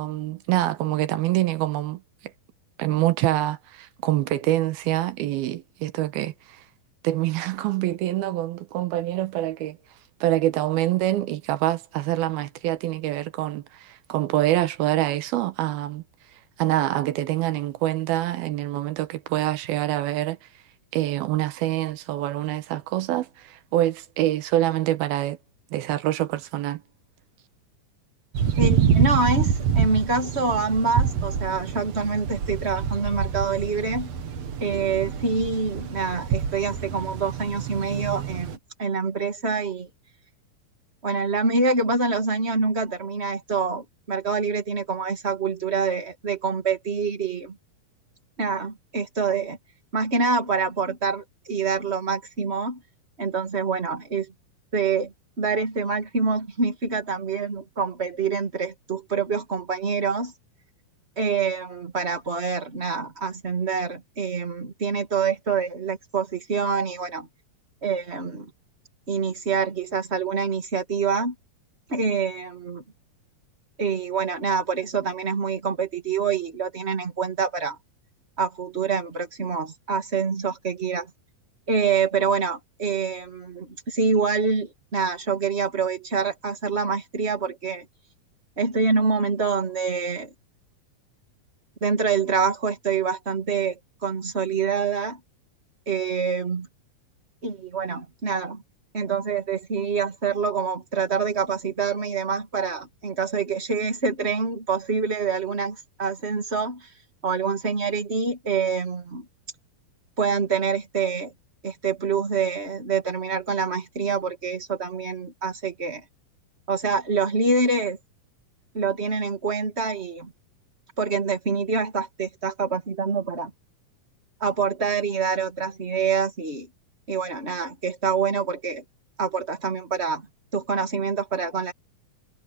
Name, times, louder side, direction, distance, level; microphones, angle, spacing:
voice 1, 0.0-2.0 2.8-6.6 7.0-9.8 10.2-16.0 16.6-20.4 20.9-25.4 25.7-26.8, right 14 dB, 90° right, 3.0 m, -25 dB
sound 1, 28.3-38.6, right 7 dB, 55° right, 2.4 m, -26 dB
voice 2, 28.6-34.1 34.6-39.9 41.0-47.6 48.4-49.6 49.9-52.8 53.2-54.3 54.7-60.3 61.2-67.3 67.8-68.5 69.1-71.3 71.9-72.8 73.8-77.8 78.4-81.1 81.7-87.9 88.6-90.3 91.8-95.2 95.9-96.7 97.4-98.6 98.9-106.9 107.2-109.3 110.2-111.3 111.6-116.0 116.7-118.0 118.7-120.3 121.0-123.5 124.4-126.7 127.1-128.8 129.2-130.3 130.5-131.7, right 5 dB, 20° right, 1.9 m, -26 dB
omnidirectional pair, 4.2 m